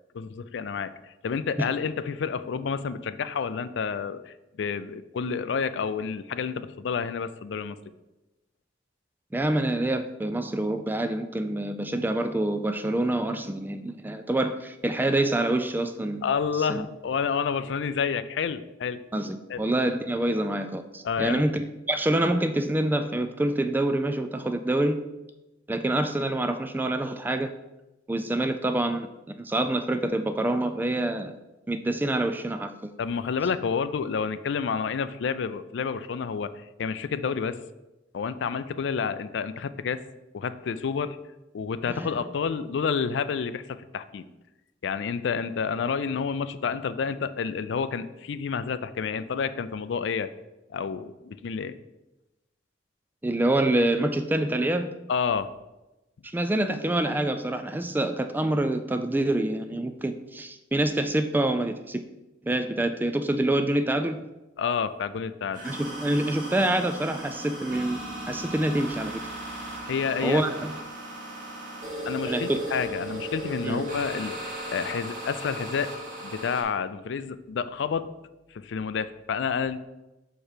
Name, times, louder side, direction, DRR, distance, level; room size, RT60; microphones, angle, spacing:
voice 1, 0.1-0.9 1.2-7.8 16.2-19.0 19.5-19.6 21.0-21.5 33.0-36.5 36.8-37.6 38.1-40.0 40.3-41.2 41.5-44.3 44.8-50.3 50.7-51.8 55.1-55.5 64.6-65.6 69.9-70.4 72.1-75.9 76.2-78.1 78.5-79.8, left 6 dB, 65° left, 13 dB, 0.4 m, -29 dB
voice 2, 9.3-16.3 16.7-16.9 19.1-25.0 25.7-27.5 28.1-31.3 31.7-32.9 41.9-42.1 53.2-54.9 56.2-62.0 62.4-64.2 65.6-68.0 68.3-69.2 70.2-70.7 72.3-72.6 73.6-73.8, right 1 dB, 10° right, 8 dB, 0.3 m, -26 dB
sound 1, 65.5-76.6, right 1 dB, 45° right, 1.8 m, -37 dB
5.7 x 4.5 x 5.0 m, 1.0 s
head